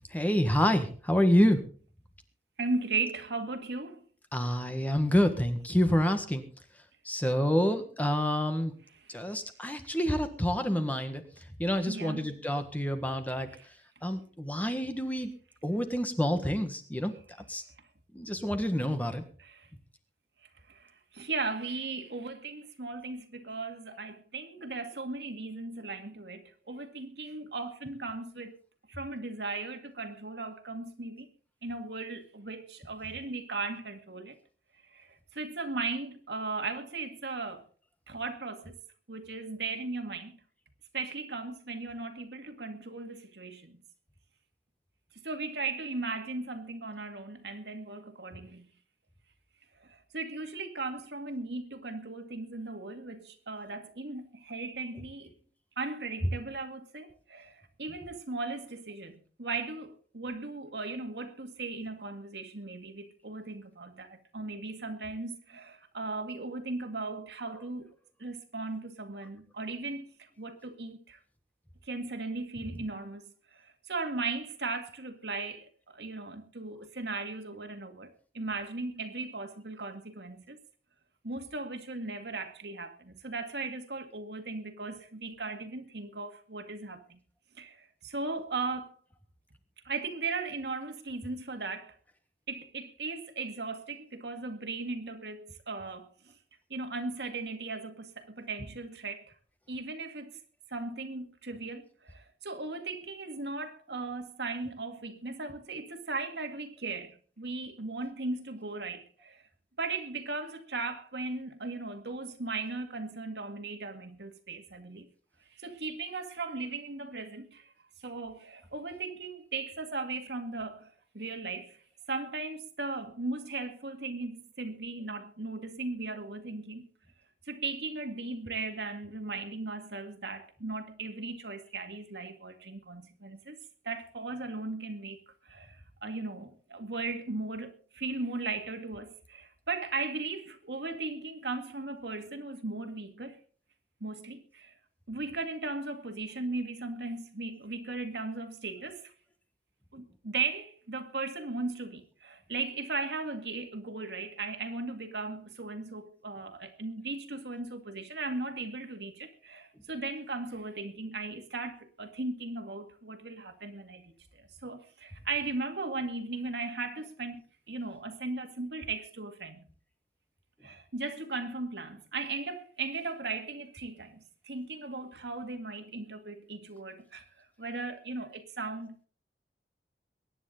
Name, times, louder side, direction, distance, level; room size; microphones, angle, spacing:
voice 1, 0.1-1.6 4.3-6.4 7.0-8.7 9.1-11.2 11.6-13.5 14.0-15.3 15.6-17.1 17.5-17.6 18.1-19.2, equal, 10° left, 1.5 m, -27 dB
voice 2, 2.6-4.0 8.9-9.2 11.9-12.4 13.5-13.7 17.7-17.8 19.4-19.7 20.4-28.6 28.9-31.3 31.6-34.4 34.9-37.6 38.1-38.8 39.1-40.4 40.9-43.8 45.2-48.7 49.8-55.3 55.8-67.9 68.2-71.2 71.8-80.6 81.2-87.2 87.6-88.9 89.8-92.0 92.5-96.4 96.7-99.3 99.7-100.4 100.7-109.4 109.8-115.1 115.5-117.7 118.0-121.8 122.1-126.9 127.5-133.6 133.8-143.4 144.0-144.8 145.1-149.1 149.9-167.4 167.7-169.6 170.6-179.0, right 3 dB, 75° right, 2.1 m, -37 dB
23.0 x 10.0 x 3.9 m
head